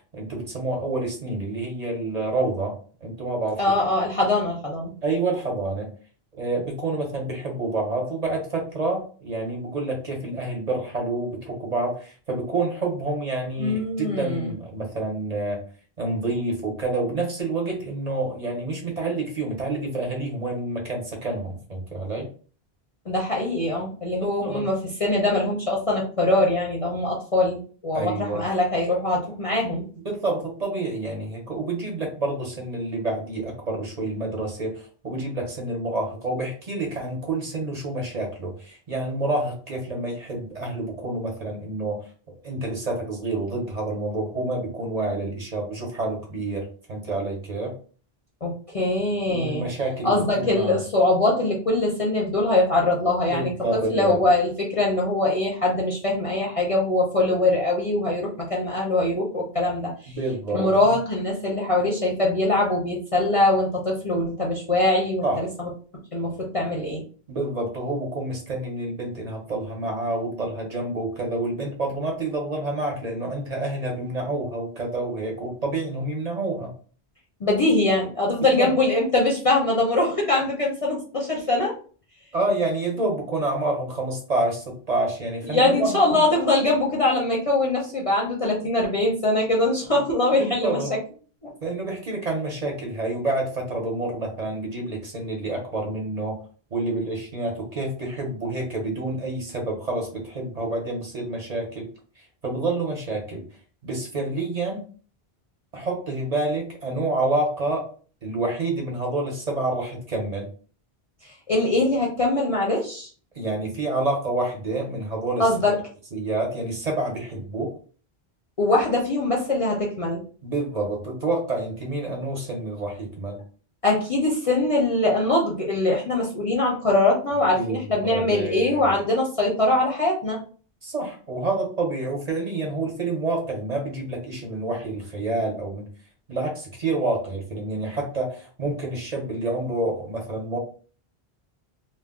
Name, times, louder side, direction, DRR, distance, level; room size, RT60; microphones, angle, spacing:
voice 1, 0.0-2.7 3.0-3.6 5.0-5.9 6.3-15.6 16.0-22.3 24.2-24.7 27.9-28.5 30.0-42.0 42.4-47.7 49.3-50.8 53.3-54.2 60.1-61.0 65.2-65.4 67.3-76.7 78.4-78.8 82.3-86.2 90.4-90.9 91.6-96.4 96.7-101.9 102.2-103.4 103.8-104.8 105.7-107.8 108.2-110.5 113.3-115.8 116.1-117.7 120.4-123.4 127.5-128.9 130.8-135.9 136.3-140.6, right 2 dB, 45° right, 0 dB, 0.7 m, -28 dB
voice 2, 3.6-4.9 13.6-14.5 23.1-29.9 48.4-49.7 50.0-59.9 60.5-65.7 66.1-67.0 77.4-81.7 85.5-90.8 91.4-91.5 111.5-113.1 115.4-115.8 118.6-120.2 123.8-130.4, left 2 dB, 40° left, -3 dB, 0.6 m, -22 dB
2.3 x 2.1 x 3.4 m, 0.40 s
omnidirectional pair, 1.1 m